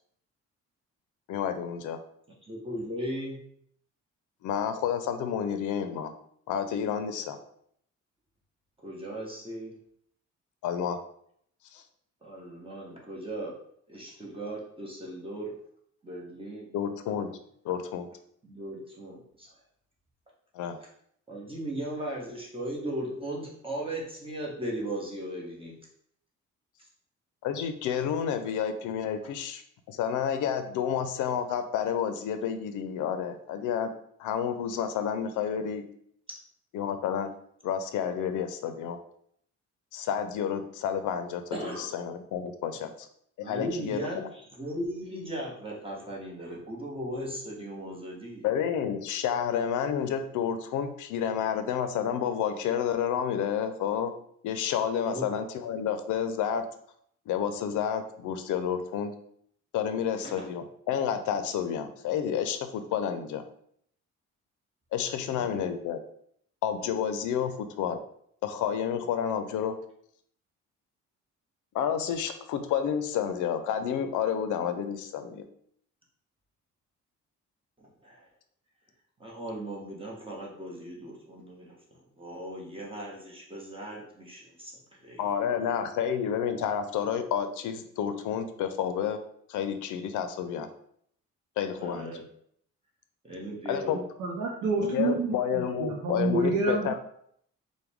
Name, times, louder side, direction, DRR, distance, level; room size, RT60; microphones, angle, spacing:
voice 1, 1.3-2.0 4.4-6.1 6.5-7.4 10.6-11.0 11.7-11.8 16.7-17.3 17.6-18.1 20.5-20.8 27.4-29.6 29.9-33.9 34.2-35.8 36.7-37.4 37.6-39.0 39.9-43.1 43.4-44.1 48.4-54.1 54.4-56.7 57.3-59.1 59.7-63.4 64.9-66.0 66.6-68.0 68.4-69.8 71.7-75.4 85.2-89.2 89.5-90.7 91.6-92.1 93.7-94.0 94.8-96.9, left 8 dB, 80° left, 9 dB, 0.5 m, -30 dB
voice 2, 2.4-3.4 8.8-9.8 12.2-13.5 13.9-15.5 16.0-16.7 18.4-19.5 21.3-25.7 36.3-36.4 41.5-41.9 42.6-42.7 43.4-48.5 55.0-55.3 60.1-60.4 65.2-65.8 77.8-78.3 79.2-85.7 91.7-92.2 93.2-94.0, right 1 dB, 20° right, -3 dB, 1.1 m, -37 dB
voice 3, 94.2-96.9, right 3 dB, 80° right, 0 dB, 0.7 m, -28 dB
4.6 x 2.2 x 3.4 m, 0.67 s
cardioid pair, 90°, 30 cm